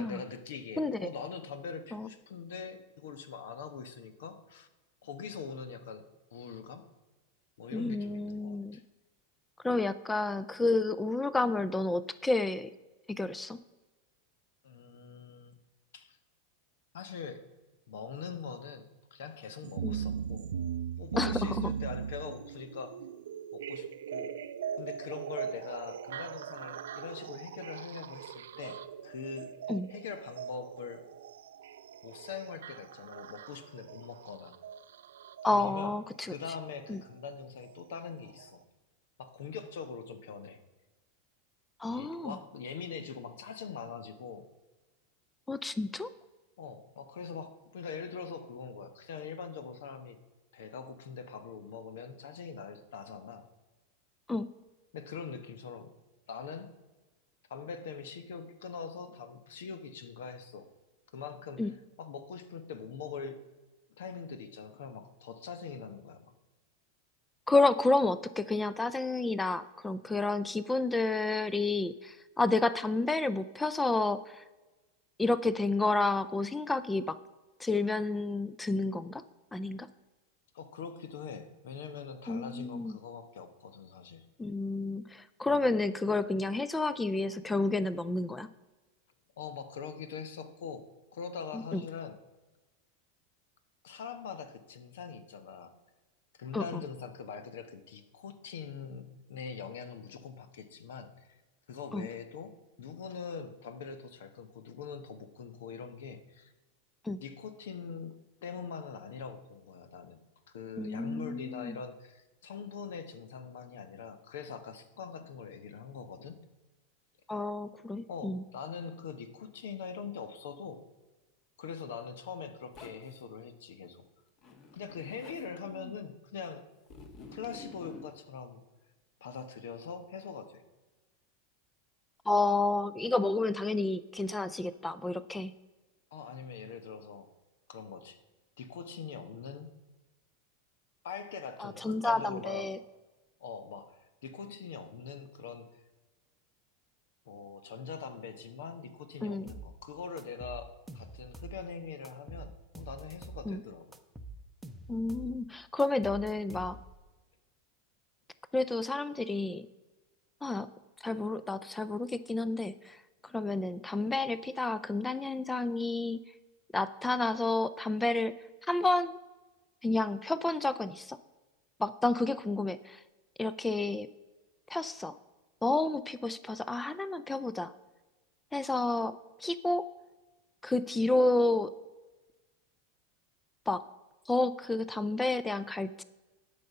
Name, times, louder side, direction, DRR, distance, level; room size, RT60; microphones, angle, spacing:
voice 1, 0.0-4.7 5.0-6.0 6.3-6.8 7.6-8.8 14.6-15.5 15.9-16.2 16.9-17.4 17.9-20.5 21.0-23.0 23.5-24.3 24.8-29.5 29.9-31.0 32.0-34.5 35.5-36.0 36.2-38.6 39.2-40.6 41.9-44.4 46.6-50.2 50.5-53.5 54.9-55.9 56.3-56.7 57.5-60.7 61.1-61.6 62.0-63.4 64.0-66.3 80.5-84.2 85.5-85.6 89.4-90.9 91.1-92.2 93.8-95.7 96.4-101.4 101.7-106.5 107.2-108.2 108.4-110.2 110.5-116.4 118.1-120.8 121.6-124.0 124.7-126.6 127.3-128.6 129.2-130.6 136.1-137.3 137.7-138.2 138.6-139.7 141.0-142.7 143.4-145.7 147.3-150.7 150.9-154.0, left 6 dB, 80° left, 11 dB, 1.1 m, -43 dB
voice 2, 0.8-1.1 1.9-2.1 7.7-8.8 9.6-12.7 13.1-13.6 19.8-20.0 21.2-21.7 29.7-29.9 35.4-36.3 36.9-37.0 41.8-42.4 45.5-46.1 54.3-54.5 61.6-61.7 67.5-74.4 75.2-77.2 77.6-79.2 79.5-79.9 82.3-83.0 84.4-88.5 91.5-91.8 96.5-96.8 101.9-102.1 107.0-107.2 110.8-111.8 117.3-118.4 132.3-135.5 141.6-142.8 149.2-149.5 153.5-153.6 154.9-156.8 158.5-159.7 160.4-160.7 161.0-166.2 166.7-168.3 168.6-169.2 169.8-171.2 171.8-173.0 173.4-174.1 174.7-175.2 175.6-177.7 178.5-179.9 180.6-181.7 183.7-183.8 184.3-186.0, left 2 dB, 10° left, 15 dB, 0.4 m, -30 dB
sound 1, 19.6-35.5 36.7-36.8 37.6-37.7 38.4-38.5, right 8 dB, 90° right, 0.5 m, -39 dB
Zipper (clothing), 122.7-123.2 124.4-125.4 126.9-128.1, left 4 dB, 40° left, 1.4 m, -49 dB
sound 2, 149.5-149.7 150.2-151.6 152.0-153.5 153.9-155.3 155.8-157.0, right 2 dB, 5° right, 0.7 m, -46 dB
12.0 x 5.4 x 5.5 m, 1.2 s
supercardioid pair, 130°, 0 cm